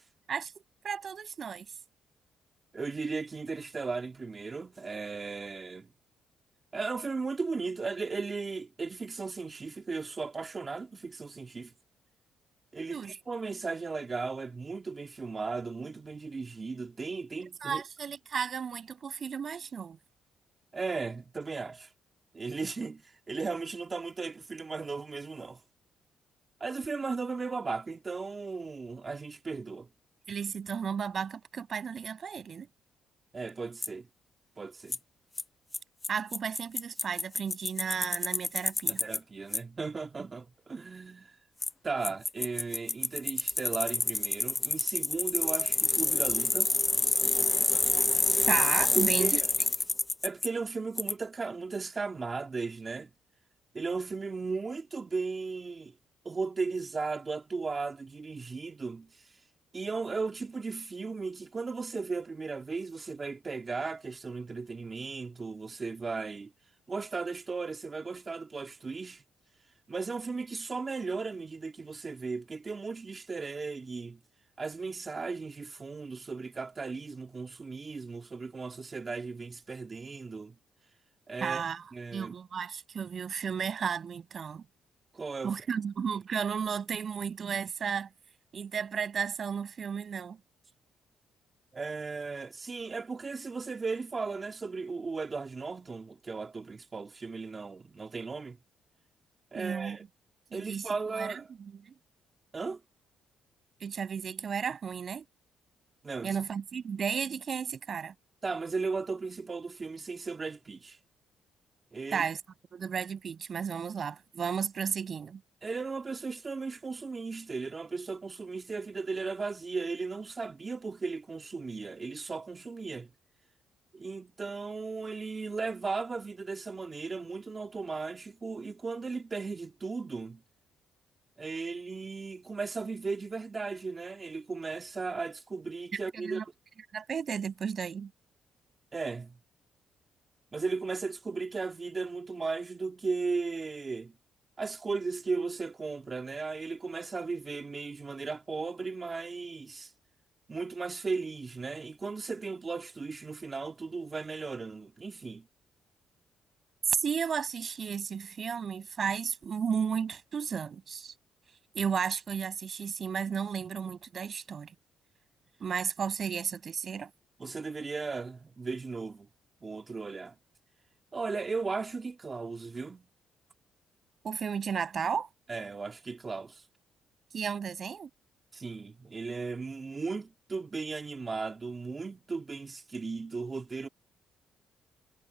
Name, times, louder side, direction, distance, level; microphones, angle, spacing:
voice 1, 0.3-1.7 12.9-13.1 17.6-20.0 30.3-32.7 36.1-39.0 48.5-49.4 81.4-81.8 82.1-84.6 85.4-88.1 88.5-90.4 99.5-100.0 100.5-100.9 101.1-101.9 103.8-105.2 106.2-108.1 112.1-112.4 112.7-115.4 136.1-136.4 136.9-138.1 156.9-161.1 161.7-164.7 165.6-167.1 174.2-175.3 177.3-178.1, right 7 dB, 50° right, 6.5 m, -33 dB
voice 2, 2.7-5.9 6.7-11.7 12.7-17.8 20.7-21.9 22.3-25.6 26.6-29.9 33.3-34.1 34.6-35.0 38.9-41.4 41.8-46.7 48.9-49.5 50.2-53.1 53.7-55.9 56.3-59.1 59.7-66.5 66.9-69.2 69.9-74.2 74.6-80.6 81.3-81.6 81.9-82.3 85.1-85.6 91.7-98.6 99.5-100.0 100.5-101.5 102.5-102.8 106.0-106.4 108.4-111.0 111.9-112.3 115.6-123.1 123.9-130.4 131.4-136.4 138.9-139.4 140.5-144.2 144.6-149.9 150.5-155.5 167.4-169.3 169.6-170.4 171.1-173.1 175.5-176.6 178.5-183.9, right 4 dB, 30° right, 3.6 m, -36 dB
Bicycle, 33.8-33.9 34.9-35.0 35.4-35.5 35.7-35.8 36.0-36.1 36.3-39.2 39.5-39.6 41.6-41.7 42.0-50.5 51.0-51.1, left 2 dB, 15° left, 0.5 m, -27 dB
cardioid pair, 90°, 0 cm